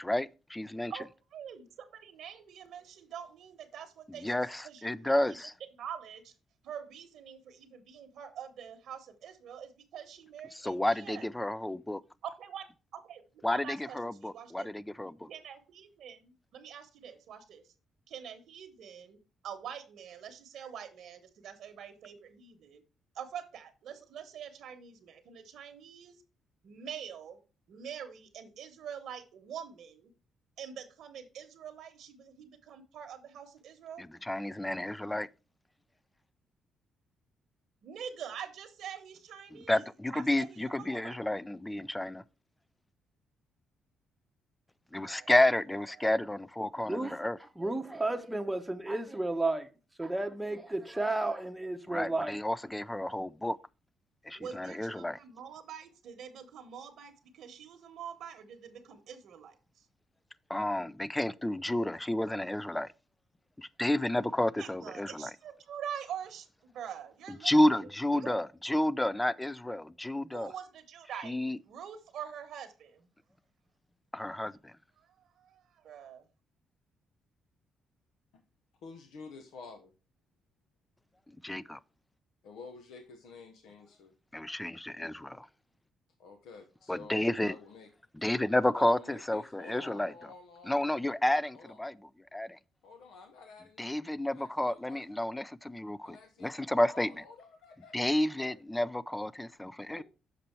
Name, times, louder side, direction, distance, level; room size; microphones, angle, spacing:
voice 1, 0.0-0.9 4.2-5.5 10.6-12.0 13.4-15.3 34.0-35.3 39.7-42.2 44.9-47.4 51.9-53.6 54.3-55.2 60.5-62.9 63.6-65.3 67.4-70.5 71.2-71.6 74.1-74.7 81.3-81.8 84.3-85.5 86.9-87.5 88.2-90.1 90.7-92.0 92.3-92.6 93.8-97.1 97.9-100.0, left 1 dB, 10° left, 0.3 m, -31 dB
voice 2, 0.9-4.3 4.6-5.4 5.7-6.3 6.6-11.3 12.2-12.7 12.9-14.7 15.3-17.6 18.1-22.8 23.1-26.2 26.6-27.4 27.7-30.1 30.6-34.1 37.8-39.8 40.1-41.2 45.0-45.3 45.7-46.1 54.3-59.9 64.6-67.9 68.2-68.4 70.3-71.4 71.7-73.1 75.0-76.3, right 8 dB, 75° right, 1.0 m, -45 dB
voice 3, 46.9-47.2 47.6-49.7 50.0-52.4, right 2 dB, 10° right, 0.8 m, -32 dB
voice 4, 78.8-79.9 82.4-84.1 86.2-87.9 88.8-91.0 91.5-91.8 92.8-95.0 96.0-98.0 98.4-98.6 99.9-100.0, left 4 dB, 85° left, 0.8 m, -50 dB
6.8 x 5.0 x 4.4 m
cardioid pair, 90°, 0 cm